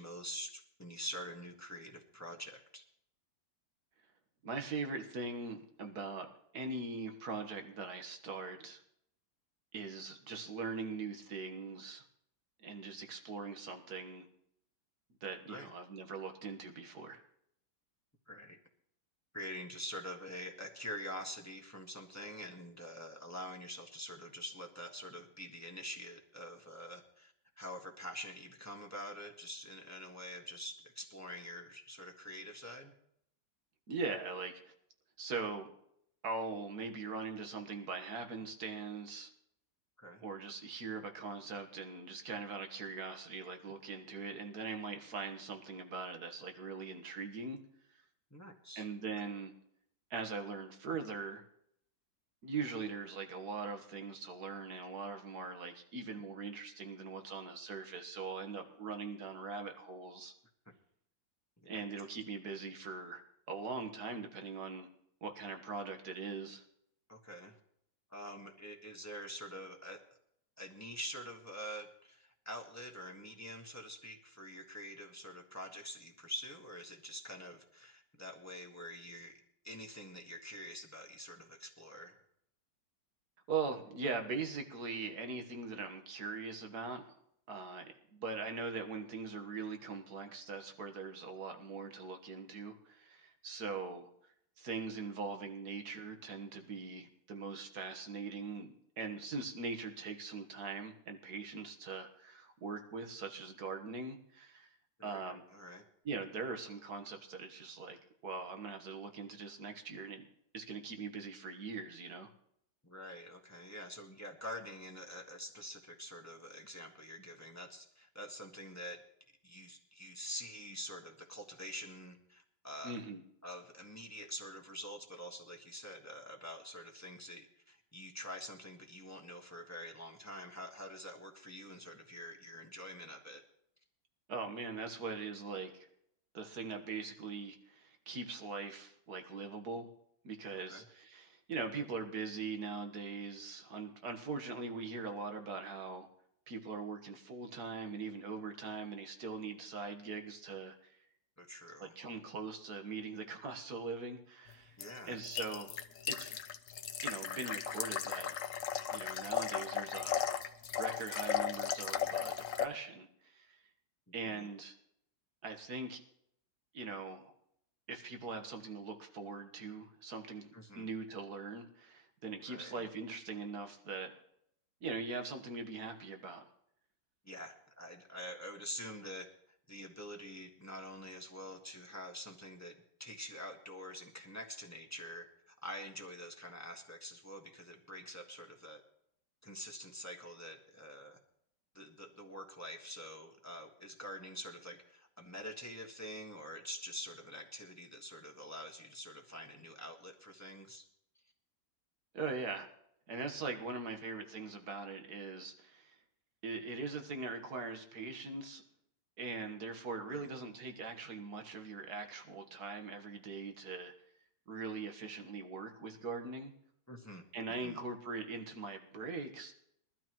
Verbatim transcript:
most when you start a new creative project? My favorite thing about any project that I start is just learning new things and just exploring something that, you know, Right, I've never looked into before. right. Creating just sort of a, a curiosity from something and uh, allowing yourself to sort of just let that sort of be the initiate of uh, however passionate you become about it, just in, in a way of just exploring your sort of creative side. Yeah, like so I'll maybe run into something by happenstance Okay. or just hear of a concept and just kind of out of curiosity like look into it and then I might find something about it that's like really intriguing Nice. and then as I learn further usually there's like a lot of things to learn and a lot of them are like even more interesting than what's on the surface, so I'll end up running down rabbit holes and it'll Yes. keep me busy for a long time depending on what kind of project it is. Okay. Um, i- is there sort of a, a niche sort of uh, outlet or a medium, so to speak, for your creative sort of projects that you pursue, or is it just kind of that way where you're anything that you're curious about, you sort of explore? Well, yeah, basically anything that I'm curious about, uh, but I know that when things are really complex that's where there's a lot more to look into. So things involving nature tend to be the most fascinating. And since nature takes some time and patience to work with, such as gardening, Sure. um, All right. you know, there are some concepts that it's just like, well, I'm gonna have to look into this next year, and it is gonna keep me busy for years. You know? Right. Okay. Yeah. So yeah, gardening in a, a specific sort of example you're giving, that's that's something that you you see sort of the cultivation uh, hmm of immediate sort of results, but also like you said uh, about sort of things that you try something but you won't know for a very long time. How how does that work for you and sort of your your enjoyment of it? Oh man, that's what is like the thing that basically keeps life like livable Okay. because you know, people are busy nowadays. Un- unfortunately, we hear a lot about how people are working full time and even overtime, and they still need side gigs to So like true. come close to meeting the cost of living. Yeah. And so it's you know been recorded that you know nowadays there's a record high numbers of uh, depression, Indeed. and I think you know if people have something to look forward to, something Hmm. new to learn, then it keeps Right. life interesting enough that you know, you have something to be happy about. Yeah, I I I would assume the the ability not only as well to have something that takes you outdoors and connects to nature. I enjoy those kind of aspects as well because it breaks up sort of that consistent cycle that uh the the, the work life. So uh is gardening sort of like a meditative thing or it's just sort of an activity that sort of allows you to sort of find a new outlet for things? Oh yeah. And that's like one of my favorite things about it is it, it is a thing that requires patience and therefore it really Right. doesn't take actually much of your actual time every day to really efficiently work with gardening. Hmm. And I Hmm. incorporate into my breaks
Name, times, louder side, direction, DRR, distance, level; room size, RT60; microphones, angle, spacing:
voice 1, 0.0-2.8 15.5-15.7 18.3-18.6 19.3-32.9 40.0-40.2 48.3-48.9 61.6-61.8 67.1-67.5 68.1-70.0 70.6-82.2 105.0-105.8 112.8-119.0 119.4-123.0 123.4-133.4 140.7-140.8 151.4-152.0 154.8-155.2 164.1-164.5 170.5-170.9 172.5-172.9 177.2-179.3 179.7-188.8 189.4-191.2 191.7-200.9 210.1-210.3 216.9-217.8, equal, 10° left, 1 dB, 1.2 m, -46 dB
voice 2, 4.4-6.3 6.5-8.8 9.7-12.0 12.6-14.3 15.2-17.2 33.9-34.7 35.2-35.7 36.2-39.3 40.2-47.6 48.8-49.5 50.1-51.4 52.4-60.3 61.7-63.2 63.5-64.9 65.2-66.6 83.5-87.2 87.5-94.1 94.6-104.7 105.0-105.4 106.1-108.0 108.2-110.3 110.5-112.3 122.8-123.2 134.3-135.9 136.3-139.9 140.2-146.1 146.5-150.9 151.8-154.8 155.1-155.7 156.1-156.4 157.0-158.3 158.9-160.3 160.8-163.6 164.1-164.7 165.4-166.0 166.7-167.3 167.9-170.5 170.8-174.1 174.8-176.4 202.1-202.7 203.1-206.0 206.4-208.6 209.2-213.9 214.5-216.5 217.3-219.5, right 4 dB, 55° right, 6 dB, 1.8 m, -41 dB
sound 1, 154.8-162.7, left 9 dB, 60° left, 0.9 m, -36 dB
22.0 x 12.5 x 3.1 m, 0.73 s
omnidirectional pair, 2.1 m